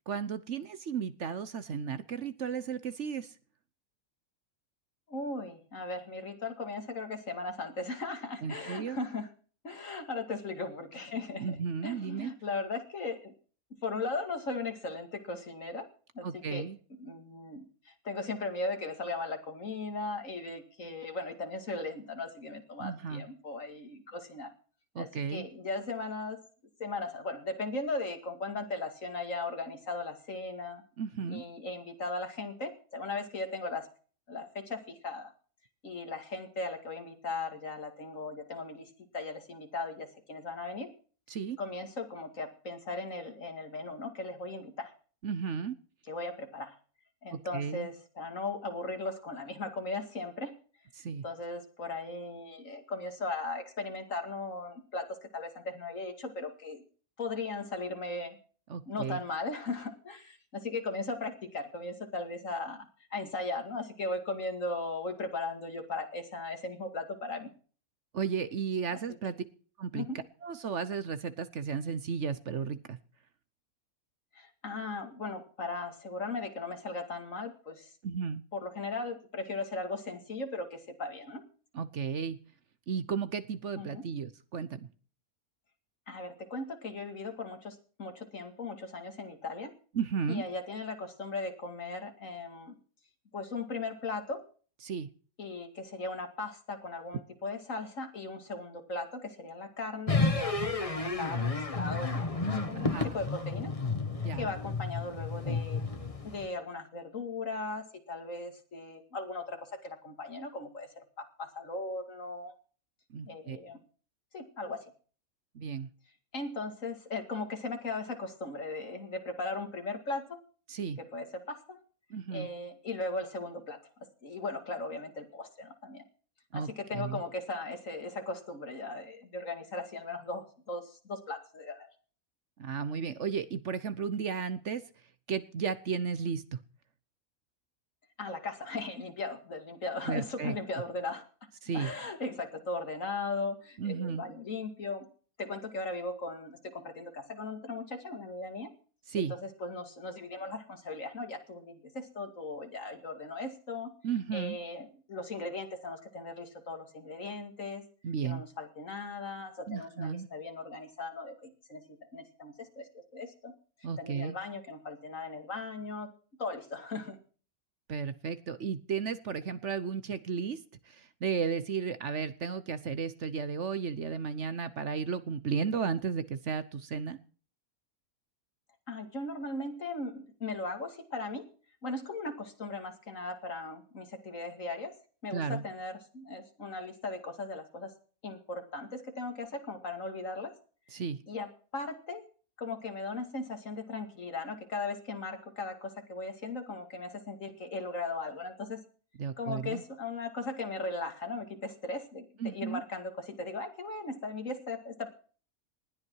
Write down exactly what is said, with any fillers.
Cuando tienes invitados a cenar, ¿qué ritual es el que sigues? Uy, a ver, mi ritual comienza creo que semanas antes. ¿En serio? Ahora te explico por qué. Ujú, dime. La verdad es que, por un lado, no soy una excelente cocinera, así que Okey. mm, tengo siempre miedo de que me salga mal la comida y de que, bueno, y también soy lenta, ¿no? Así que me toma Ajá. tiempo ahí cocinar. Así Okey. que ya semanas, semanas, bueno, dependiendo de con cuánta antelación haya organizado la cena Ujú. y, e invitado a la gente, o sea, una vez que ya tengo las la fecha fijada y la gente a la que voy a invitar ya la tengo, ya tengo mi listita, ya les he invitado y ya sé quiénes van a venir, Sí. comienzo como que a pensar en el, en el menú, ¿no? ¿Qué les voy a invitar? Ujú. ¿Qué voy a preparar? Okey. Entonces, para no aburrirlos con la misma comida siempre, Sí. entonces por ahí eh, comienzo a experimentar, ¿no? Platos que tal vez antes no había hecho, pero que podrían salirme no Okey. tan mal. Así que comienzo a practicar, comienzo tal vez a, a ensayar, ¿no? Así que voy comiendo, voy preparando yo para esa, ese mismo plato para mí. Oye, ¿y haces Así que, platillos ujú. complicados o haces recetas que sean sencillas, pero ricas? Ah, bueno, para asegurarme de que no me salga tan mal, pues Ujú. por lo general prefiero hacer algo sencillo, pero que sepa bien, ¿no? Okey. ¿Y cómo qué tipo de Ujú. platillos? Cuéntame. A ver, te cuento que yo he vivido por muchos, mucho tiempo, muchos años en Italia, y Ujú. allá tienen la costumbre de comer, em, pues un primer plato, Sí. y que sería una pasta con algún tipo de salsa, y un segundo plato, que sería la carne, que va acompañada, pescado, algún tipo Ajá. de proteína, que va Ya. acompañado luego de, de algunas verduras y tal vez de alguna otra cosa que la acompañe, ¿no? Como puede ser papas al horno, eh, Okey. sí, algo así. Bien. Entonces, eh, como que se me ha quedado esa costumbre de, de preparar un primer plato, que Sí. puede ser pasta, Ujú. eh, y luego el segundo plato. Así- Y bueno, claro, obviamente el postre, ¿no? También. Así que tengo Okey. como que esa, ese- esa costumbre ya de, de organizar así al menos dos, dos, dos platos de ganar. Ah, muy bien. Oye, y por ejemplo, un día antes, ¿qué ya tienes listo? Ah, la casa, limpiado, del limpiado, súper Perfecto. limpiado, ordenado. Sí. Exacto, todo ordenado, el Ujú. baño limpio. Te cuento que ahora vivo con, estoy compartiendo casa con otra muchacha, una amiga mía. Sí. Entonces, pues nos, nos dividimos las responsabilidades, ¿no? Ya tú limpias esto, tú ya yo ordeno esto. Ujú. eh, los ingredientes, tenemos que tener listo todos los ingredientes, que no Bien. nos falte nada. O sea, tenemos una Ajá. lista bien organizada, ¿no? De que se necesita, necesitamos esto, esto, esto, esto. También el Okey, baño, que no falte nada en el baño, todo listo. perfecto. ¿Y tienes, por ejemplo, algún checklist de decir, a ver, tengo que hacer esto el día de hoy, el día de mañana, para irlo cumpliendo antes de que sea tu cena? Ah, yo normalmente mm, me lo hago así para mí. Bueno, es como una costumbre más que nada para mis actividades diarias. Me gusta Claro. tener es una lista de cosas, de las cosas importantes que tengo que hacer, como para no olvidarlas. Sí. Y aparte, como que me da una sensación de tranquilidad, ¿no? Que cada vez que marco cada cosa que voy haciendo, como que me hace sentir que he logrado algo, ¿no? Entonces, De como que acuerdo. es una cosa que me relaja, ¿no? Me quita estrés de, de ir Ujú. marcando cositas. Digo, ay, qué bueno, está, mi día está, está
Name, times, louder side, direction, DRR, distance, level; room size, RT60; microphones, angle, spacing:
voice 1, 0.1-3.3 8.4-9.0 11.4-12.3 16.2-16.8 22.8-23.2 24.9-25.5 31.0-31.4 41.3-41.6 45.2-45.8 47.3-47.9 51.0-51.2 58.7-59.2 68.1-69.4 69.8-70.1 70.4-73.0 78.0-78.4 81.7-82.4 82.9-84.9 89.9-90.4 94.8-95.1 102.7-103.1 104.1-104.5 113.1-113.6 115.5-115.9 120.7-121.0 122.1-122.5 126.5-127.2 132.6-134.8 135.3-136.4 140.1-140.5 141.6-141.9 143.8-144.2 149.1-149.3 154.0-154.6 158.0-158.4 159.7-160.3 163.8-164.4 167.9-170.6 170.9-177.2 185.3-185.6 190.9-191.2 199.2-199.8 202.4-202.8, right 6 dB, 60° right, 13 dB, 1.1 m, -34 dB
voice 2, 5.1-9.3 9.6-11.6 11.8-13.3 13.8-15.9 16.1-16.6 16.9-24.5 25.0-26.4 26.8-30.8 31.3-33.9 34.3-35.3 35.8-40.9 41.6-44.9 46.1-46.8 47.2-50.5 51.2-56.8 57.2-58.4 58.9-67.5 69.9-70.2 74.3-77.9 78.5-81.4 83.8-84.0 86.1-89.7 90.3-92.8 93.3-94.4 95.4-103.7 104.4-105.8 106.2-112.5 113.3-113.8 114.3-114.8 116.3-120.4 121.1-121.8 122.3-126.0 126.5-131.9 138.2-141.2 141.7-145.1 145.4-148.7 149.1-153.9 154.3-157.8 158.2-161.8 162.1-163.5 164.0-166.1 166.4-167.2 178.9-181.4 181.8-184.9 185.2-187.9 188.2-190.5 191.3-191.5 191.7-192.2 192.6-198.8 199.4-205.1, left 3 dB, 60° left, 6 dB, 2.7 m, -38 dB
sound 1, 100.1-106.5, left 3 dB, 25° left, 1.5 m, -31 dB
20.0 x 13.0 x 4.7 m, 0.42 s
omnidirectional pair, 1.5 m